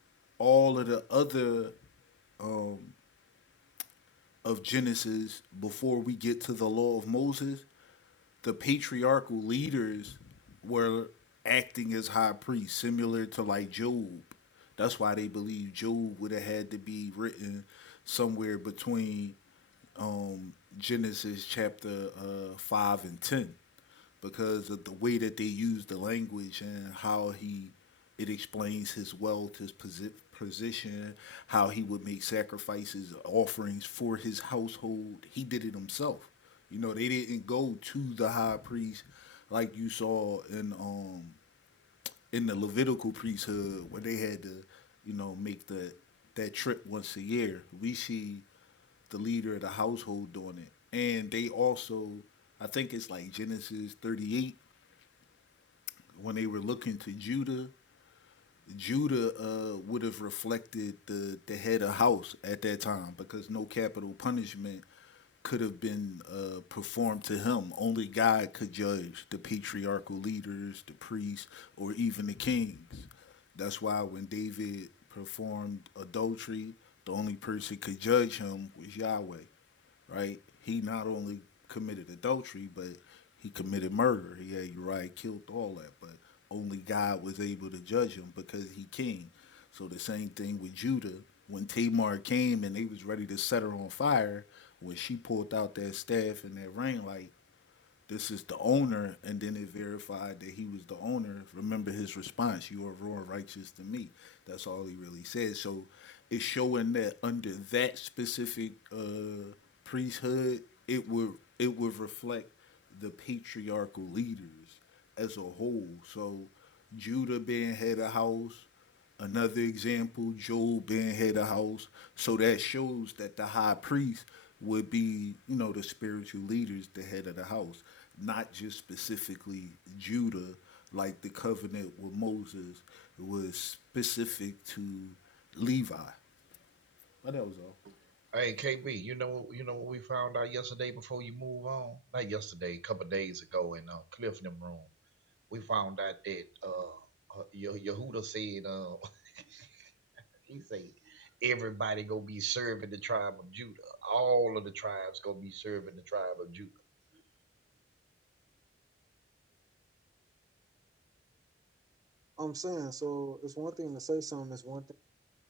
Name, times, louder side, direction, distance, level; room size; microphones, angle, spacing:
voice 1, 0.4-1.7 2.4-2.9 4.4-7.6 8.4-10.3 10.6-11.1 11.4-14.2 14.8-19.3 20.0-23.5 24.2-27.7 28.2-36.3 36.7-41.3 42.3-45.9 46.4-48.4 49.1-52.2 52.6-54.5 56.1-57.7 58.7-65.2 65.4-76.7 77.1-79.5 80.1-81.4 81.7-86.2 86.5-97.3 98.1-109.5 109.9-110.6 110.9-112.5 112.9-114.7 115.2-116.5 116.9-118.6 119.2-135.1 135.5-136.2 137.2-137.7, left 5 dB, 85° left, 0.5 m, -34 dB
voice 2, 138.3-144.9 145.5-149.1 149.3-149.9 150.5-156.7, right 4 dB, 75° right, 0.7 m, -36 dB
voice 3, 162.4-164.9, right 3 dB, 20° right, 0.4 m, -37 dB
6.7 x 6.1 x 5.1 m
head